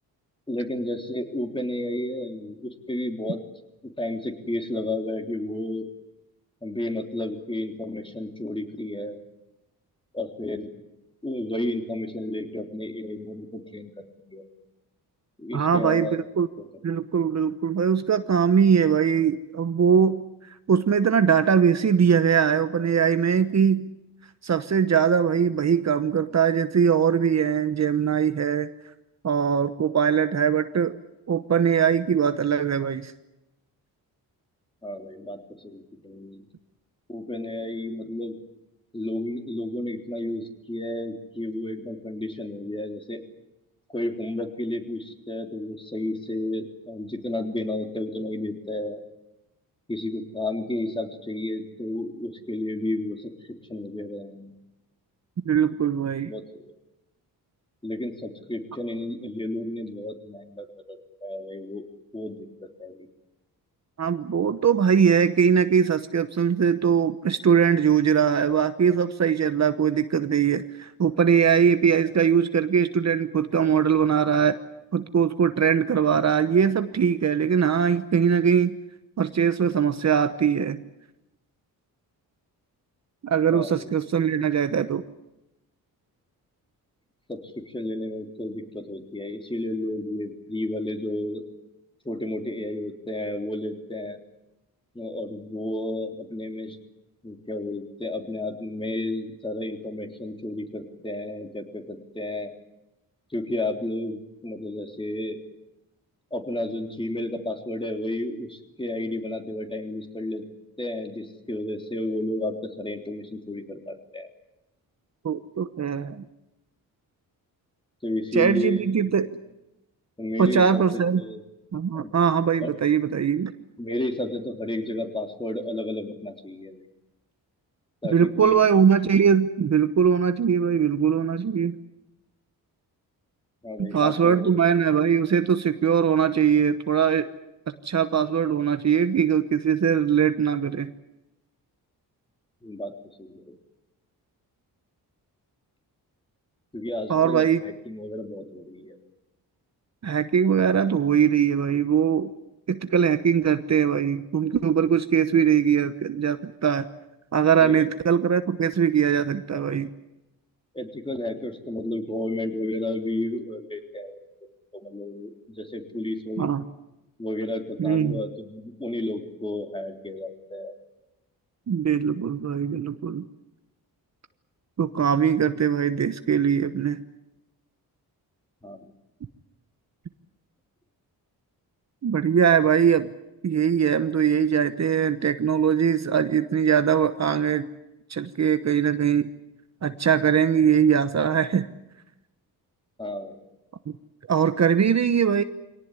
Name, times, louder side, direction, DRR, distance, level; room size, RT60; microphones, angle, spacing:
voice 1, 0.5-3.4 3.8-5.9 6.6-9.2 10.1-10.7 11.2-14.5 15.4-16.2 16.6-16.7 34.8-36.4 37.1-38.4 38.9-43.2 43.9-49.0 49.9-53.3 53.7-54.5 56.3-56.7 57.8-61.8 62.1-62.4 62.6-63.1 83.5-83.9 87.3-91.4 92.1-94.2 95.0-96.8 97.2-102.5 103.3-105.4 106.3-110.5 110.8-114.3 118.0-119.1 120.2-121.4 121.9-122.1 122.6-122.7 123.8-126.9 128.0-129.2 133.6-134.6 142.6-142.9 143.2-143.6 146.7-149.0 157.6-157.9 159.5-159.8 160.7-164.2 164.7-166.5 167.2-170.7 178.6-178.9 193.0-193.4, left 1 dB, 15° left, 4 dB, 3.5 m, -32 dB
voice 2, 15.5-16.5 16.8-20.2 20.7-23.9 24.4-28.7 29.2-30.9 31.3-33.1 55.4-56.3 64.0-74.6 74.9-78.8 79.2-80.8 83.2-85.0 115.2-116.2 118.3-119.3 120.4-121.2 121.7-123.5 128.1-131.8 133.8-137.3 137.7-140.9 147.1-147.6 150.0-152.3 152.7-156.8 157.3-159.9 166.4-166.6 167.8-168.2 171.7-173.2 174.8-177.0 182.0-183.1 183.4-187.7 188.1-189.3 189.8-191.7 194.3-195.4, right 7 dB, 45° right, 10 dB, 1.1 m, -21 dB
24.0 x 18.5 x 9.8 m, 0.95 s
cardioid pair, 100°, 38 cm